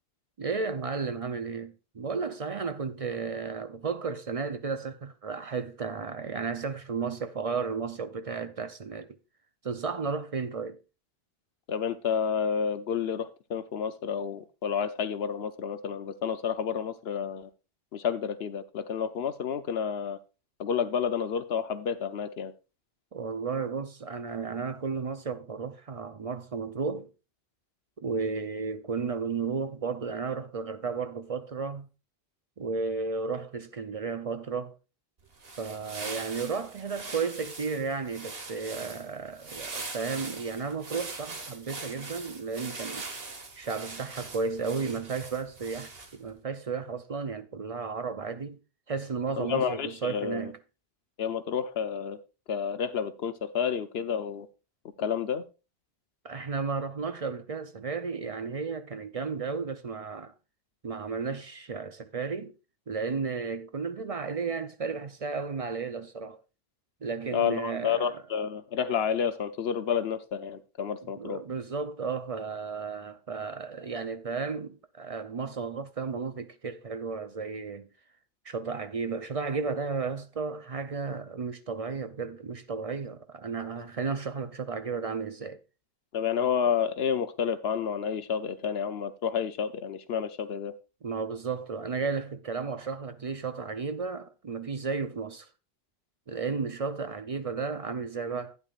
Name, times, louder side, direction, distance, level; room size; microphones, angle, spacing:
voice 1, 0.4-9.2 9.6-10.8 23.1-27.1 28.0-31.9 32.6-34.8 35.6-43.1 43.6-48.6 48.9-50.6 56.2-60.3 60.8-62.5 62.9-66.4 67.0-68.1 71.0-77.9 78.4-85.6 91.0-95.5 96.3-98.6, right 5 dB, 45° right, 0.5 m, -33 dB
voice 2, 11.7-17.5 17.9-20.2 20.6-22.5 49.4-50.5 51.2-52.2 52.5-54.5 55.0-55.4 67.3-71.4 86.1-90.7, left 7 dB, 75° left, 0.9 m, -30 dB
sound 1, 35.3-46.3, right 3 dB, 65° right, 1.7 m, -42 dB
12.0 x 9.5 x 2.4 m
omnidirectional pair, 1.0 m